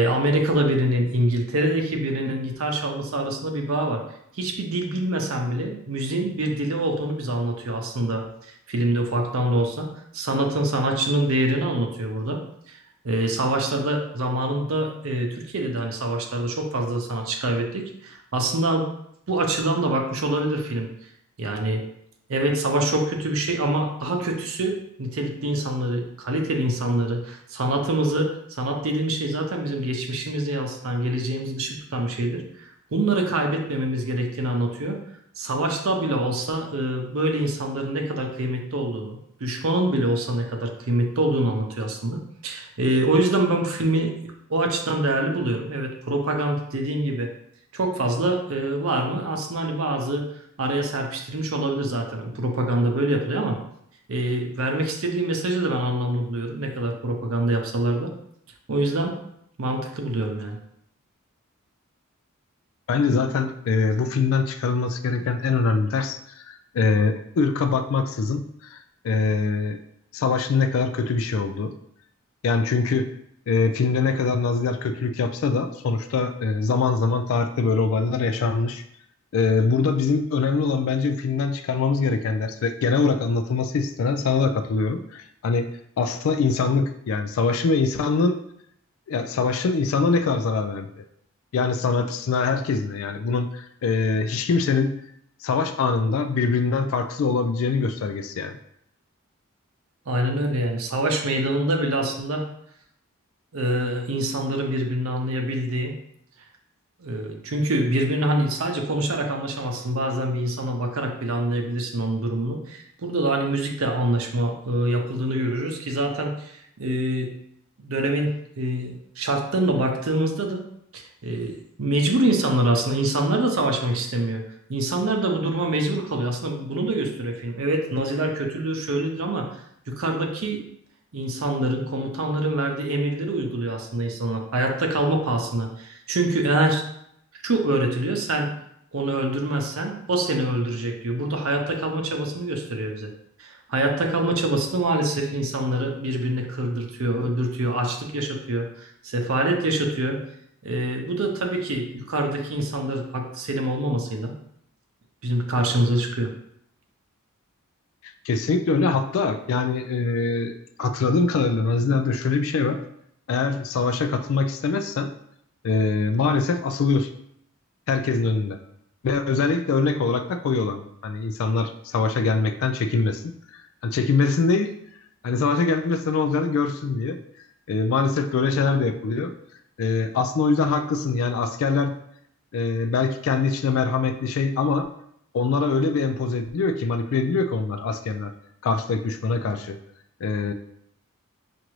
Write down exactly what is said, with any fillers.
Amerikalı birinin, İngiltere'deki birinin gitar çalması arasında bir bağ var. Hiçbir dil bilmesen bile müziğin bir dili olduğunu bize anlatıyor aslında filmde ufaktan da olsa. Sanatın, sanatçının değerini anlatıyor burada. Eee, savaşlarda zamanında, eee, Türkiye'de de, hani, savaşlarda çok fazla sanatçı kaybettik. Aslında bu açıdan da bakmış olabilir film. Yani, evet, savaş çok kötü bir şey ama daha kötüsü nitelikli insanları, kaliteli insanları, sanatımızı, sanat dediğimiz şey zaten bizim geçmişimizi yansıtan, geleceğimizi ışık tutan bir şeydir. Bunları kaybetmememiz gerektiğini anlatıyor. Savaşta bile olsa, ııı, böyle insanların ne kadar kıymetli olduğunu, düşmanın bile olsa ne kadar kıymetli olduğunu anlatıyor aslında. Eee, o yüzden ben bu filmi o açıdan değerli buluyorum. Evet, propaganda dediğim gibi çok fazla, eee, var mı? Aslında, hani, bazı araya serpiştirilmiş olabilir zaten. Propaganda böyle yapılıyor ama, eee, vermek istediği mesajı da ben anlamlı buluyorum ne kadar propaganda yapsalar da. O yüzden mantıklı buluyorum yani. Bence zaten e, bu filmden çıkarılması gereken en önemli ders e, ırka bakmaksızın e, savaşın ne kadar kötü bir şey olduğu. Yani çünkü e, filmde ne kadar Naziler kötülük yapsa da sonuçta e, zaman zaman tarihte böyle olaylar yaşanmış. E, burada bizim önemli olan bence bu filmden çıkarmamız gereken ders ve genel olarak anlatılması istenen, sana da katılıyorum. Hani aslında insanlık, yani savaşın ve insanlığın, yani savaşın insana ne kadar zarar verdi. Yani sanatçısına, herkesine, yani bunun e, hiç kimsenin savaş anında birbirinden farksız olabileceğini göstergesi yani. Aynen öyle yani. Savaş meydanında bile aslında, eee, insanların birbirini anlayabildiği, eee, çünkü birbirini, hani, sadece konuşarak anlaşamazsın. Bazen bir insana bakarak bile anlayabilirsin onun durumunu. Burada da, hani, müzikle anlaşma, eee, yapıldığını görürüz ki zaten, eee, dönemin, eee, şartlarına baktığımızda da, eee, mecbur insanlar aslında. İnsanlar da savaşmak istemiyor. İnsanlar da bu duruma mecbur kalıyor. Aslında bunu da gösteriyor film. Evet, Naziler kötüdür, şöyledir ama yukarıdaki insanların, komutanların verdiği emirleri uyguluyor aslında insanlar. Hayatta kalma pahasına. Çünkü eğer şu öğretiliyor, sen onu öldürmezsen o seni öldürecek diyor. Burada hayatta kalma çabasını gösteriyor bize. Hayatta kalma çabası da maalesef insanları birbirine kırdırtıyor, öldürtüyor, açlık yaşatıyor, sefalet yaşatıyor. Eee, bu da tabii ki yukarıdaki insanların aklı selim olmamasıyla bizim karşımıza çıkıyor. Kesinlikle öyle. Hatta yani e, hatırladığım kadarıyla Nazilerde şöyle bir şey var. Eğer savaşa katılmak istemezsen e, maalesef asılıyorsun. Herkesin önünde. Ve özellikle örnek olarak da koyuyorlar. Hani insanlar savaşa gelmekten çekinmesin. Hani çekinmesin değil, hani savaşa gelmezse ne olacağını görsün diye. E, maalesef böyle şeyler de yapılıyor. E, aslında o yüzden haklısın. Yani askerler e, belki kendi içine merhametli şey ama onlara öyle bir empoze ediliyor ki, manipüle ediliyor ki onlar, askerler karşıdaki düşmana karşı. E,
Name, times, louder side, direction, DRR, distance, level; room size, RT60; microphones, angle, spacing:
voice 1, 0.0-4.0 4.3-8.3 8.7-9.9 10.1-12.4 12.7-12.8 13.0-18.8 19.3-20.9 21.4-21.8 22.3-35.0 35.4-44.1 44.5-47.3 47.7-50.2 50.6-53.6 54.1-58.1 58.7-59.2 59.6-60.6 100.1-102.4 103.5-105.9 107.0-117.3 117.8-120.6 120.9-124.4 124.7-129.5 129.9-130.6 131.1-136.8 137.4-138.5 138.9-143.1 143.4-150.2 150.6-154.3 155.2-156.3, right 1 dB, 75° right, 2 dB, 0.7 m, -25 dB
voice 2, 62.9-68.8 69.0-69.8 70.1-71.7 72.4-73.1 73.5-78.8 79.3-85.7 86.0-88.4 89.1-91.0 91.5-95.0 95.4-98.6 158.0-162.8 163.3-165.1 165.6-167.1 167.9-168.6 169.0-174.7 175.2-177.2 177.7-179.3 179.8-181.9 182.5-184.9 185.3-188.3 188.6-189.8 190.2-190.5, left 4 dB, 70° left, 9 dB, 0.3 m, -23 dB
5.8 x 2.6 x 3.0 m, 0.72 s
head